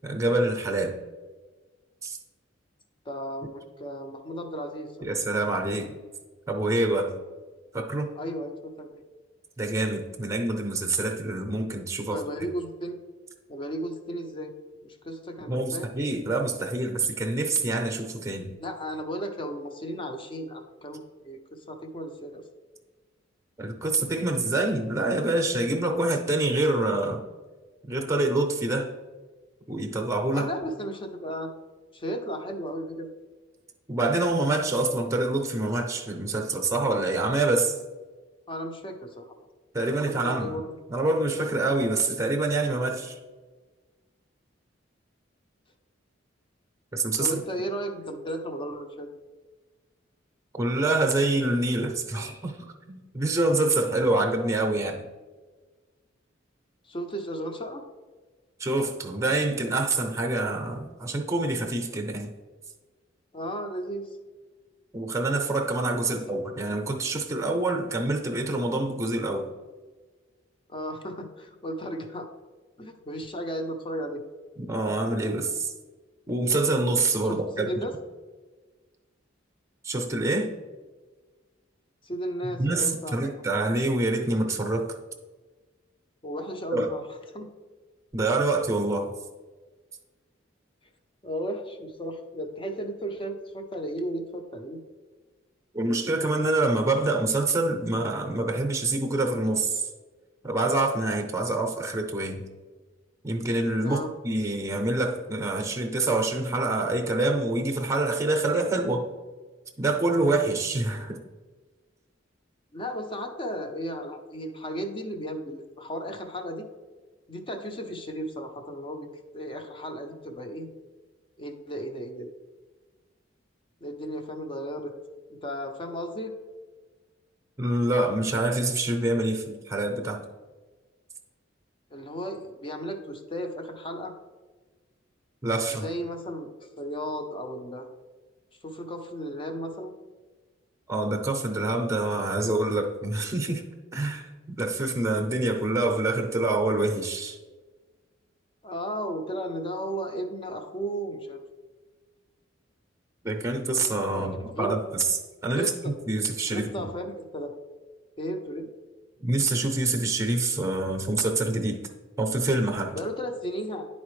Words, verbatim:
جبل الحلال. ده مش ك- محمود عبد العزيز صح؟ يا سلام عليك. ابو هيبة، فاكره؟ ايوه ايوه اتفرجت عليه. ده جامد، من اجمد المسلسلات اللي ممكن تشوفها في وهيبقى ليه جزء التاريخ. تاني؟ هيبقى ليه جزء تاني ازاي؟ مش قصة كانت هو عجباك؟ مستحيل، لا مستحيل، بس كان نفسي يعني اشوفه تاني. لا انا بقول لك لو الممثلين عايشين هتتكلم في ايه؟ القصة هتكمل ازاي اصلا؟ القصة تكمل ازاي؟ لا يا باشا، هيجيب لك واحد تاني غير غير طارق لطفي ده ويطلعه اه لا لك. بس مش هتبقى، مش هيطلع حلو قوي كده. وبعدين هو ما ماتش اصلا، طارق لطفي ما ماتش في المسلسل، صح ولا ايه؟ عماه بس. انا مش فاكر صراحة. تقريبا اتفرجت عليه اتعمى. برضه. انا برضه مش فاكر قوي، بس تقريبا يعني ما ماتش. بس طب انت المسلسل ايه رأيك بتمثيلات رمضان اللي فات؟ كلها زي النيل بصراحة. مفيش ولا مسلسل حلو عجبني قوي يعني. شفتش اشغال شقة؟ شفته، ده يمكن احسن حاجة عشان كوميدي خفيف كده يعني. اه لذيذ. وخلاني اتفرج كمان على الجزء الاول، يعني ما كنتش شفت الاول، كملت بقية رمضان بالجزء الاول. اه قلت ارجع. مفيش حاجة عايز اتفرج عليها. اه اعمل ايه بس. ومسلسل النص برضه شفت سيد الناس؟ عجبني. شفت الايه؟ سيد الناس اللي هو الناس بتاع. اتفرجت عليه ويا ريتني ما اتفرجت. هو وحش قوي صراحة. ضيع لي وقتي والله. هو وحش بصراحة، يعني تحس ان انت مش عارف اتفرجت على ايه وليه اتفرجت عليه. والمشكله كمان ان انا لما ببدا مسلسل ما ما بحبش اسيبه كده في النص. ببقى عايز اعرف نهايته، عايز اعرف اخرته ايه. يمكن المخرج اه يعمل لك عشرين تسعة وعشرين حلقه اي كلام، ويجي في الحلقه الاخيره يخليها حلوه. ده كله وحش. لا بس حتى يعني هي الحاجات دي اللي بيعمل حوار اخر حلقة دي، دي بتاعت يوسف الشريف صراحة، اللي هو بتلاقي اخر حلقة دي بتبقى ايه؟ ايه ده ايه ده ايه ده؟ تلاقي الدنيا فاهم اتغيرت، انت فاهم قصدي؟ لا مش عارف يوسف الشريف بيعمل ايه في الحلقات بتاعته. اللي هو بيعمل لك تويستاية في اخر حلقة. لا زي مثلا الصياد او ال- شوف كفر الإرهاب مثلا. اه ده كفر دلهاب ده، عايز اقول لك. لففنا الدنيا كلها وفي الاخر طلع هو الوحش. اه وطلع ان ده هو ابن اخوه مش عارف. ده كان قصة بعد شفته. القصة. أنا نفسي قصة. أشوف يوسف الشريف. قصة فاهم انت لا. ايه بتقول ايه؟ نفسي أشوف يوسف الشريف آه، في مسلسل جديد أو في فيلم حتى. بقاله ثلاث سنين يعني.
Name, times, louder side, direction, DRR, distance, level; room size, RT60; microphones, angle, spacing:
voice 1, 0.0-1.0 2.0-2.2 5.0-6.0 6.5-7.2 7.7-8.1 9.6-12.2 15.5-18.5 23.6-27.2 27.9-28.9 29.7-30.5 33.9-37.8 39.7-40.6 40.9-43.2 46.9-47.4 50.6-52.6 52.9-55.0 58.6-62.3 64.9-69.5 74.6-75.7 76.3-77.8 79.8-80.5 82.6-84.9 86.7-86.9 88.1-89.1 95.7-99.9 100.4-102.5 103.2-109.1 109.8-111.2 127.6-130.2 135.4-135.9 140.9-143.6 143.9-144.3 144.6-147.4 153.2-156.9 159.2-161.8 162.2-163.0, right 2 dB, 15° right, 3 dB, 0.7 m, -26 dB
voice 2, 3.1-4.9 8.1-9.0 12.1-13.0 13.5-14.5 14.8-15.9 18.6-22.4 30.3-31.5 31.9-33.1 38.5-39.3 39.9-40.8 47.2-49.1 56.8-57.8 63.3-64.1 66.0-66.2 70.7-72.3 72.8-74.2 77.2-77.9 82.0-83.4 86.2-87.0 87.3-87.5 91.2-94.8 103.8-104.1 112.7-116.7 117.3-119.1 119.3-120.7 121.4-122.3 123.8-124.9 125.3-126.3 131.9-134.1 135.7-136.5 136.8-137.9 138.6-139.9 148.6-151.4 154.1-154.8 155.6-155.9 156.5-157.5 158.2-158.7 162.9-163.9, equal, 25° left, 5 dB, 0.7 m, -34 dB
10.5 x 4.1 x 3.2 m, 1.3 s
head